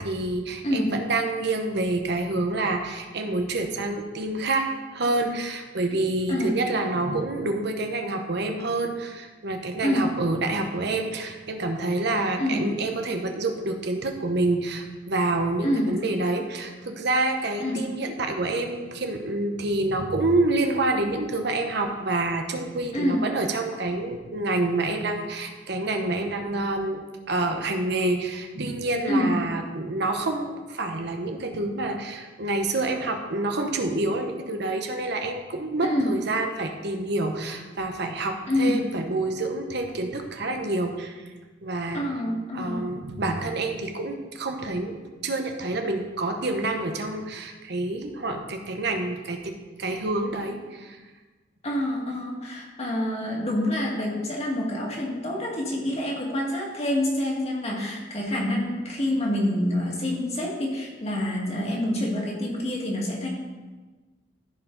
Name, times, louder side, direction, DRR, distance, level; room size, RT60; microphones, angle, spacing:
voice 1, 0.0-27.0 27.3-41.3 41.6-42.0 42.5-51.0, right 2 dB, 65° right, 4 dB, 1.0 m, -27 dB
voice 2, 35.8-36.1 38.5-38.8 41.9-42.9 51.6-63.3, left 1 dB, 35° left, -2 dB, 1.9 m, -27 dB
14.5 x 4.9 x 3.9 m, 1.3 s
head